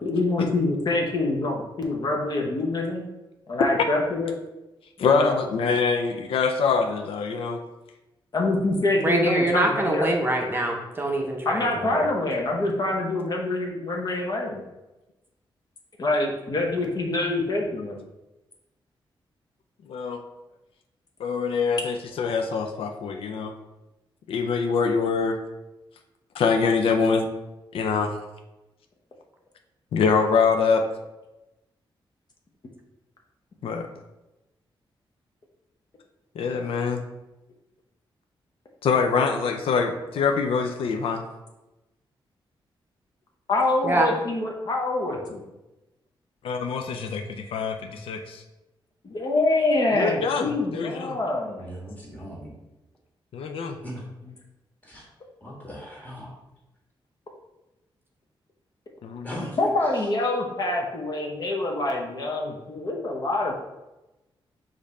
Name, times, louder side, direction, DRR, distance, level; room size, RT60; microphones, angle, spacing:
voice 1, 0.0-3.0 3.5-4.3 5.0-5.4 8.3-10.1 11.4-14.6 16.0-17.9 43.5-45.4 49.0-51.6 59.6-63.5, left 2 dB, 45° left, 0 dB, 0.7 m, -25 dB
voice 2, 5.0-7.6 19.9-20.2 21.2-23.5 24.3-25.4 26.3-27.3 27.7-28.1 29.9-30.9 33.6-33.9 36.4-37.0 38.8-41.2 46.4-48.4 49.9-51.2 53.3-53.8 59.0-59.5, left 5 dB, 85° left, 5 dB, 0.4 m, -24 dB
voice 3, 9.0-12.1 43.8-44.1, right 1 dB, 25° right, 1 dB, 0.6 m, -24 dB
voice 4, 51.6-52.5 53.8-54.0 54.8-55.1 55.4-56.3 59.2-60.0, equal, 15° left, -4 dB, 1.5 m, -39 dB
5.1 x 2.5 x 4.1 m, 1.0 s
wide cardioid pair, 115°, 9 cm